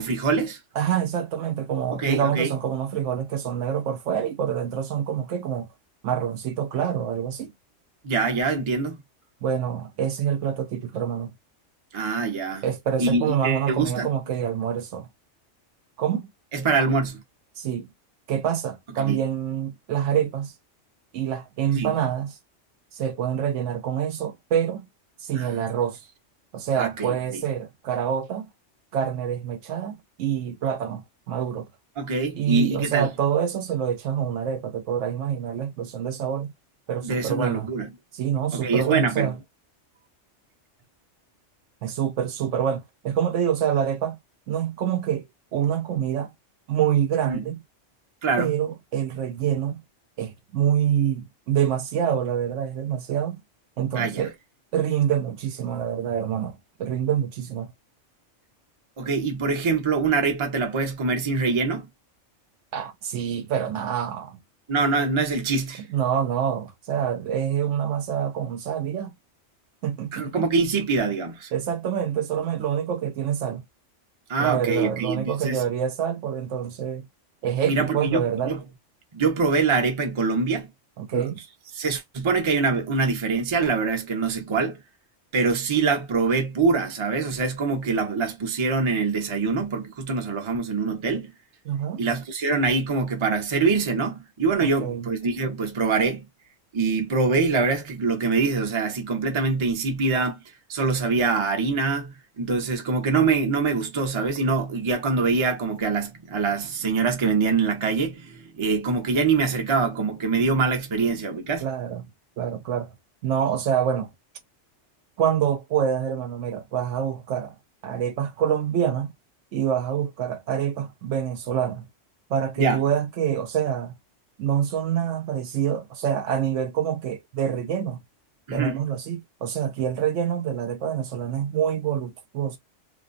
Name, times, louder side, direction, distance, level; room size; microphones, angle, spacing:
voice 1, 0.0-0.6 1.9-2.5 8.0-9.0 11.9-12.6 13.0-14.1 16.5-17.2 19.0-19.2 21.7-21.9 25.4-25.8 26.8-27.4 32.0-33.1 37.0-37.9 38.5-39.3 47.3-47.4 48.2-48.5 53.9-54.3 59.0-61.9 64.7-65.8 70.1-71.5 74.3-75.6 77.7-78.6 79.1-80.7 81.1-81.2 81.7-84.8 85.3-91.3 92.0-96.2 96.7-100.4 100.7-111.7 122.6-122.8 128.5-128.8, right 4 dB, 35° right, 0.5 m, -24 dB
voice 2, 0.8-5.7 6.0-7.5 9.4-11.4 12.6-15.1 16.0-16.3 17.6-17.9 18.3-20.5 21.1-22.3 22.9-24.9 25.2-26.0 26.5-28.5 28.9-31.7 32.4-36.5 36.9-37.7 38.1-39.4 41.8-44.2 44.5-46.3 46.7-47.6 48.4-49.8 50.2-53.4 53.8-54.3 54.7-57.7 62.7-64.4 65.9-69.1 69.8-70.5 71.5-73.6 74.4-77.1 77.4-78.5 81.0-81.4 91.6-92.0 94.6-95.1 111.6-112.1 112.4-112.9 113.2-114.1 115.2-117.5 117.8-119.1 119.5-121.9 122.3-124.0 124.4-128.0 128.5-132.6, right 9 dB, 80° right, 1.0 m, -26 dB
2.5 x 2.1 x 2.5 m
omnidirectional pair, 1.3 m